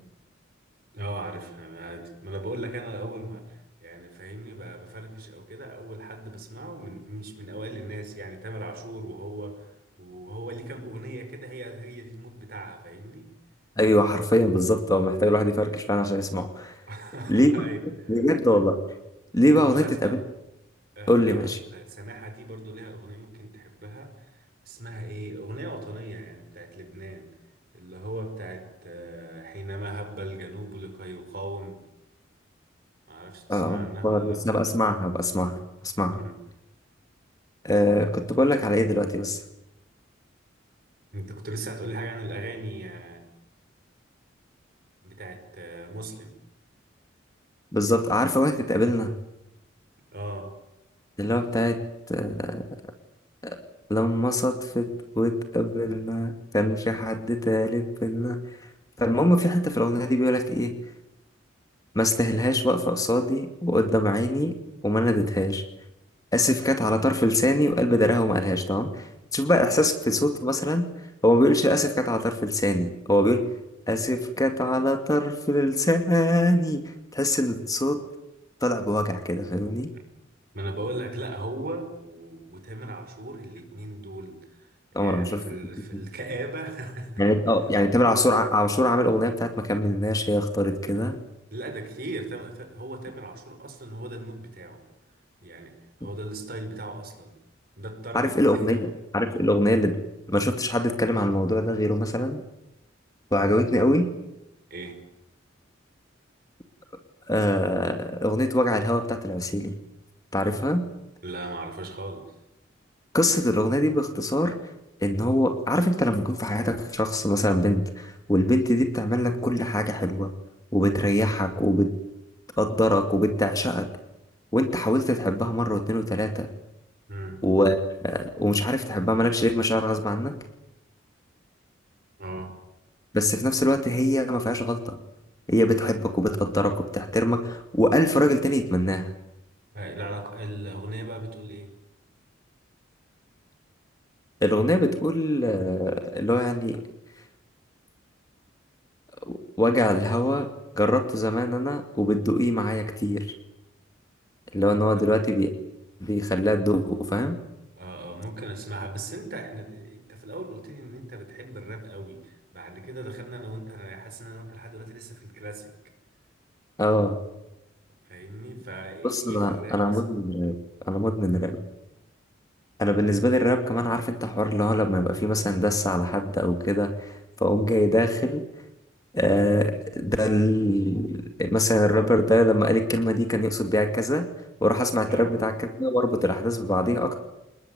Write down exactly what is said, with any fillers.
اه عارفها انا عادي، ما انا بقول لك انا اول ما يعني فاهمني بقى بفرفش او كده، اول حد بسمعه من مش من اوائل الناس يعني تامر عاشور، وهو وهو اللي كان اغنيه كده هي هي دي المود بتاعها فاهمني. ايوه حرفيا بالظبط، هو محتاج الواحد يفركش فعلا عشان يسمعه. ليه؟ ايوه. بجد والله. ليه بقى اغنيه ومش اتقابلت؟ قول لي هقول ماشي. لك سماحة دي برضو ليها أغنية ممكن تحبها، اسمها إيه؟ أغنية وطنية يعني بتاعت لبنان، اللي هو بتاعت آه، حينما هب الجنوب لكي يقاوم. معرفش تسمع اه عنها ولا بس هبقى لأ؟ اسمعها، هبقى اسمعها اسمعها. مم. آه كنت بقول لك على ايه دلوقتي بس. أنت كنت لسه هتقولي حاجة عن الأغاني آه، بتاعت آه، مسلم. بالظبط، عارفه وقت اتقابلنا، آه. اللي هو بتاعت آه لما صدفت واتقابلنا كان في حد تالت بينا. فالمهم في حته في الاغنيه دي بيقول لك ايه: ما استاهلهاش واقفه قصادي وقدام عيني وما نادتهاش، اسف كانت على طرف لساني وقلبي دراها وما قالهاش. تمام. تشوف بقى احساس في صوته مثلا، هو ما بيقولش اسف كانت على طرف لساني، هو بيقول اسف كانت على طرف لساني. تحس ان الصوت طالع بوجع كده، فاهمني؟ ما أنا بقول لك لأ، هو وتامر عاشور الاتنين دول عمر يعني في بشوف. ال... في الكآبة. يعني اه يعني تامر عاشور عاشور عامل اغنيه بتاعت ما كملناش، هي اختارت كده. لا ده كتير، تام- ف- هو تامر عاشور اصلا هو ده المود بتاعه، يعني هو ده الستايل بتاعه اصلا، ده الطرب عارف ايه بتاعه. الاغنيه عارف إيه الاغنيه اللي ما شفتش حد اتكلم عن الموضوع ده غيره مثلا وعجبتني قوي؟ ايه؟ آه، أغنية وجع الهوا بتاعت العسيلي، تعرفها؟ لا ما اعرفهاش خالص. قصة الأغنية دي باختصار إن هو عارف أنت لما يكون في حياتك شخص مثلا بنت، والبنت دي بتعمل لك كل حاجة حلوة وبتريحك وبتقدرك وبتعشقك، وأنت حاولت تحبها مرة واتنين وتلاتة امم. و... آه، ومش عارف تحبها، مالكش ليه مشاعر غصب عنك. اه. بس في نفس الوقت هي ما فيهاش غلطة، هي بتحبك وبتقدرك وبتحترمك وألف راجل تاني يتمناها. العلاقة الاغنيه بقى بتقول ايه؟ الأغنية بتقول آه، اللي هو يعني وجع الهوى جربته زمان أنا وبتدوقيه معايا كتير، اللي هو إن هو دلوقتي بي... بيخليها تدوقه، فاهم؟ اه. آه، ممكن اسمعها، بس انت احنا انت في الاول قلت لي ان انت بتحب الراب قوي، بعد كده دخلنا انا وانت، انا حاسس ان انا وانت لحد دلوقتي لسه في الكلاسيك، اه. فاهمني؟ فايه بص ايه في أنا الراب أنا مثلا؟ مدمن راب، أنا مدمن راب. أنا بالنسبة لي الراب كمان، عارف أنت حوار اللي هو لما يبقى فيه مثلا دس على حد أو كده، فأقوم جاي داخل آه ده ال... مثلا الرابر ده لما قال الكلمة دي كان يقصد بيها كذا، وأروح أسمع التراك بتاع الكلمة وأربط الأحداث ببعضيها أكتر.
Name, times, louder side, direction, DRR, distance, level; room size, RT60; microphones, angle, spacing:
voice 1, 0.9-13.4 16.9-18.2 19.4-20.2 21.0-27.3 27.7-31.8 33.1-34.4 36.1-36.3 41.1-43.3 45.0-46.4 50.1-50.5 80.5-87.2 87.9-88.1 91.5-94.8 95.4-97.4 97.8-98.8 104.7-105.0 111.2-112.3 127.1-127.4 132.2-132.6 139.7-141.8 155.0-155.1 157.8-165.8 168.0-170.0 185.1-185.4, right 1 dB, 50° right, 7 dB, 5.5 m, -38 dB
voice 2, 13.8-16.7 17.3-17.7 18.1-18.8 19.3-20.2 21.1-21.6 33.5-36.2 37.6-39.4 47.7-49.1 51.2-51.8 52.1-52.6 53.4-53.6 53.9-54.9 55.2-58.4 59.0-60.7 61.9-64.6 64.8-65.6 66.3-70.9 71.2-73.4 73.9-76.8 77.1-78.0 78.6-79.9 84.9-85.4 87.2-91.2 98.1-100.0 100.3-102.4 103.3-104.1 107.3-109.7 110.3-110.9 113.1-114.6 115.0-120.3 120.7-121.9 122.6-123.9 124.5-126.5 127.4-130.3 133.1-135.0 135.5-139.1 144.4-146.8 149.3-150.5 150.8-153.3 154.5-155.5 156.0-157.4 166.8-167.2 169.0-170.6 170.9-171.6 172.8-178.4 179.1-184.3 184.6-187.1, left 1 dB, 20° left, 7 dB, 2.3 m, -23 dB
27.5 x 21.0 x 9.4 m, 0.89 s
head